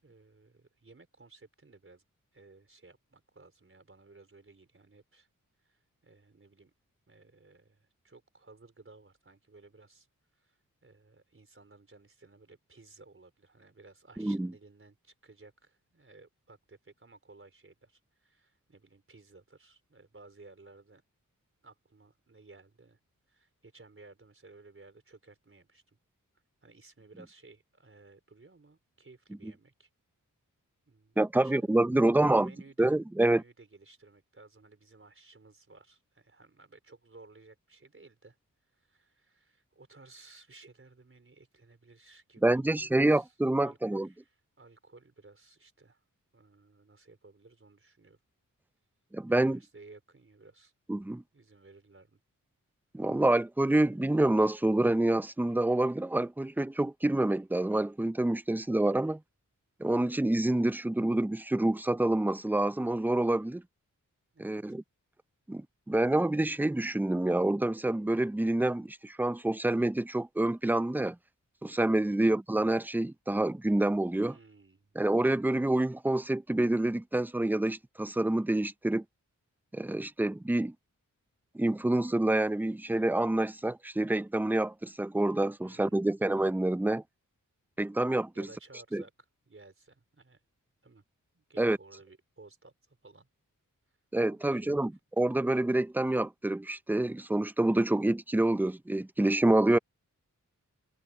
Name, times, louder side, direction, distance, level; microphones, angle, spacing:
voice 1, 0.0-2.0 2.3-5.3 5.6-6.7 7.1-10.1 10.3-21.0 21.6-23.0 23.3-26.0 26.6-29.9 30.9-31.8 32.0-38.4 38.7-46.0 46.3-48.2 49.3-50.7 51.3-52.2 64.3-64.8 72.1-72.3 74.2-74.9 85.6-86.1 88.3-89.1 89.5-90.4 90.8-91.0 91.3-93.3 94.3-94.8, right 3 dB, 40° right, 4.7 m, -56 dB
voice 2, 14.2-14.5 31.2-32.5 32.8-33.4 42.4-44.1 49.1-49.6 50.9-51.2 52.9-59.2 59.8-63.6 64.4-64.8 65.5-71.2 71.6-74.3 75.0-79.0 79.7-80.7 81.5-87.0 87.8-88.5 88.9-89.0 91.6-91.8 94.1-94.9 95.2-99.8, right 1 dB, 5° right, 0.5 m, -27 dB
wide cardioid pair, 85°, 33 cm